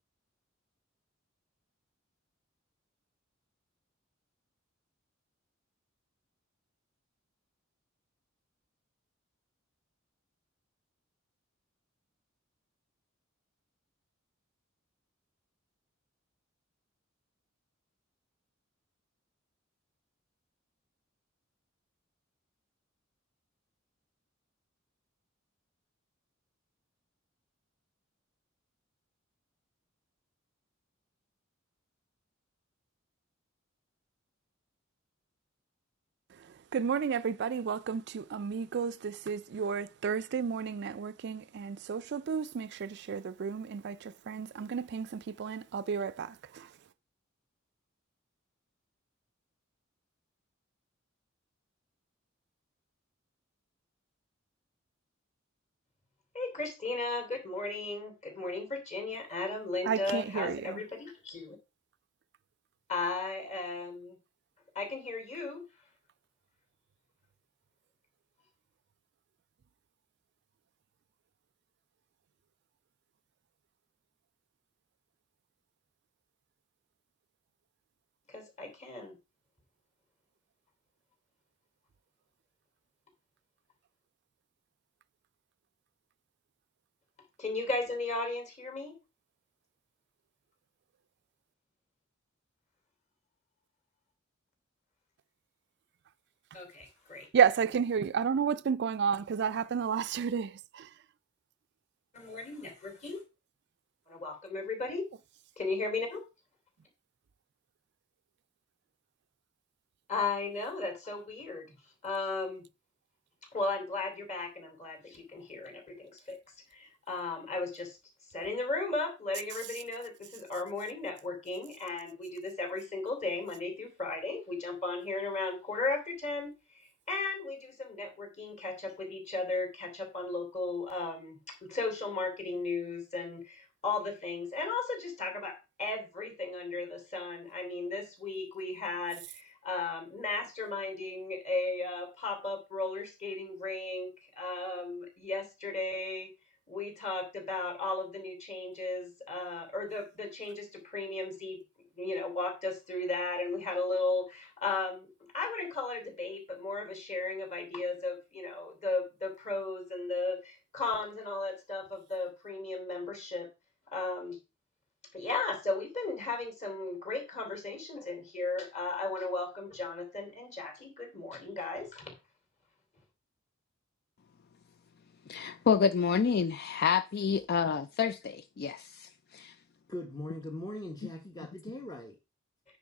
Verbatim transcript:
Good morning, everybody. Welcome to Amigos. This is your Thursday morning networking and social boost. Make sure to share the room, invite your friends. I'm going to ping some people in. I'll be right back. Hey, Christina. Good morning. Good morning, Virginia, Adam, Linda. I can't hear How's you. everybody doing? I um, I can hear you. Because I can. Can you guys in the audience hear me? Okay, great. Yes, I can hear you. I don't know what's been going on because that happened the last two days. Good morning, networking. I want to welcome everybody. Can you hear me now? I know, that's so weird. Um, well, I'm glad you're back and I'm glad that you can hear and everything's fixed. Um, I was just setting the room up, letting everybody know that this is our morning networking and we do this every single day, Monday through Friday. We jump on here at around quarter after ten and we do some networking, catch up with each other, catch up on local um, social marketing news and all the things, and also just talk about everything under the sun. I mean, this week we had um, masterminding a uh, pop-up roller skating rink. Um, yesterday we talked about all of the new changes, uh, or the, the changes to premium. Z, you know, walked us through that, and we had a little, um, I wouldn't call it a debate, but more of a sharing of ideas of, you know, the, the pros and the cons and all that stuff of the premium membership. Um, Yeah, so we've been having some great conversations in here. Uh, I want to welcome Jonathan and Jackie. Good morning, guys. Well, good morning. Happy uh Thursday. Yes. Good morning, good morning, and Jackie got the day right.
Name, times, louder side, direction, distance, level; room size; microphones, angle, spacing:
voice 1, 36.7-46.7 59.9-60.8 97.3-100.9, right 7 dB, 55° right, 0.4 m, -31 dB
voice 2, 56.3-61.6 62.9-64.2 64.7-65.6 78.3-79.1 87.4-88.9 96.5-97.3 102.1-103.2 104.1-105.1 105.6-106.2 110.1-111.7 112.0-112.6 113.5-116.4 116.7-118.0 118.3-126.5 127.1-146.3 146.7-151.6 152.0-155.1 155.3-163.5 163.9-164.4 165.1-172.1, left 3 dB, 35° left, 3.1 m, -35 dB
voice 3, 175.3-179.5, left 6 dB, 50° left, 0.4 m, -29 dB
voice 4, 179.9-182.2, left 1 dB, 20° left, 0.9 m, -40 dB
9.4 x 4.9 x 4.7 m
head